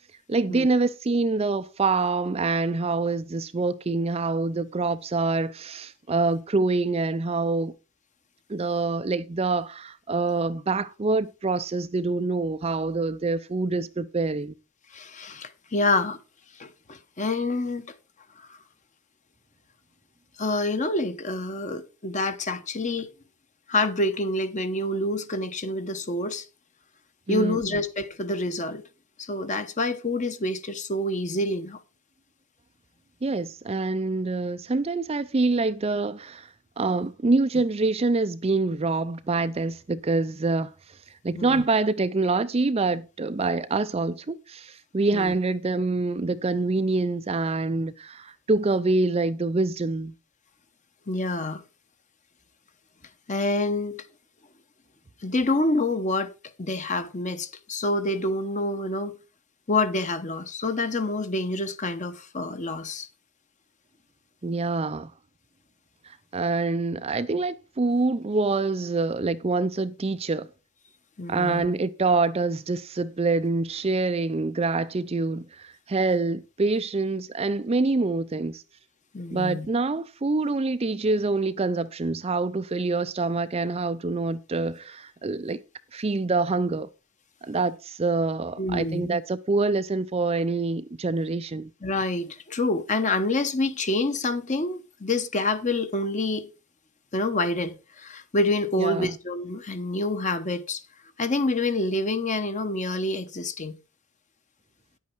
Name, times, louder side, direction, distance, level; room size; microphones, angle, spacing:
voice 1, 0.3-7.7 8.5-14.5 27.3-27.6 33.2-36.5 36.8-40.7 41.2-50.1 64.4-65.1 66.0-70.5 71.3-78.6 79.3-85.6 85.9-86.9 87.4-91.7 98.8-99.2, right 3 dB, 25° right, 0.4 m, -26 dB
voice 2, 14.9-16.2 16.6-17.9 20.4-23.1 23.7-26.4 27.3-28.8 29.2-31.8 41.3-41.6 45.1-45.3 51.1-51.6 53.3-54.0 55.2-56.3 56.6-59.1 59.7-63.1 71.2-71.7 79.1-79.7 88.6-89.1 91.8-96.5 97.1-100.8 101.2-103.8, left 2 dB, 35° left, 0.9 m, -27 dB
10.0 x 8.4 x 4.5 m
head